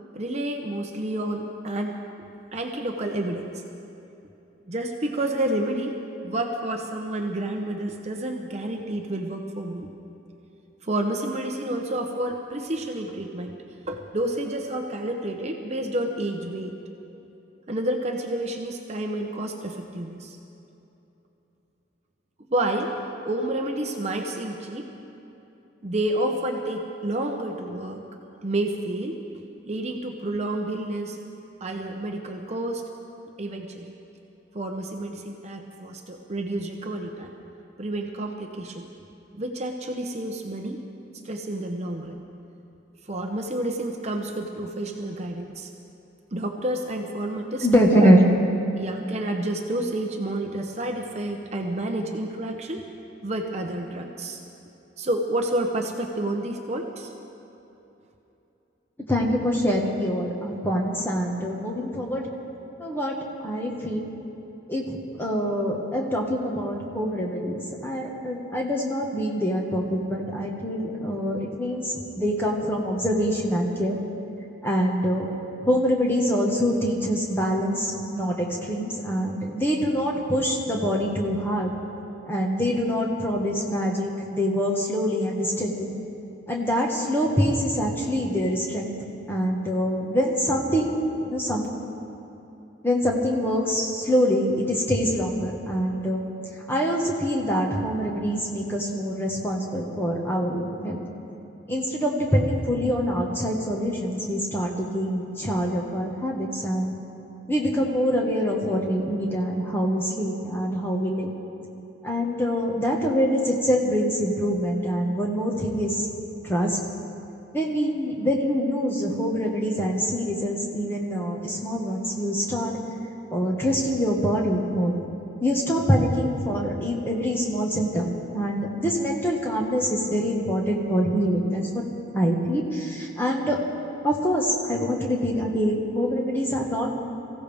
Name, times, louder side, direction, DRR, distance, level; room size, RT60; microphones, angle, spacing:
voice 1, 0.1-3.6 4.7-6.0 6.2-9.9 10.8-13.5 13.9-16.7 17.7-20.4 22.5-22.9 23.3-24.9 25.8-28.0 28.4-29.2 29.7-31.2 31.6-32.8 33.4-33.9 34.5-37.3 37.8-38.9 39.4-40.8 41.2-42.2 43.1-45.7 46.3-48.1 48.8-52.8 53.2-54.4 55.0-57.1, right 1 dB, 35° right, 3 dB, 0.8 m, -29 dB
voice 2, 47.6-48.2 59.1-62.3 62.8-63.2 63.4-64.0 64.7-74.0 74.6-75.3 75.6-81.7 82.3-85.9 86.5-89.0 89.3-91.7 92.8-96.3 96.7-101.0 101.7-106.9 107.5-111.3 112.0-116.1 116.4-116.8 117.5-122.7 123.3-124.9 125.4-131.6 132.1-133.6 134.0-136.9, equal, 10° left, -1 dB, 1.5 m, -25 dB
23.5 x 15.5 x 3.5 m, 2.9 s
head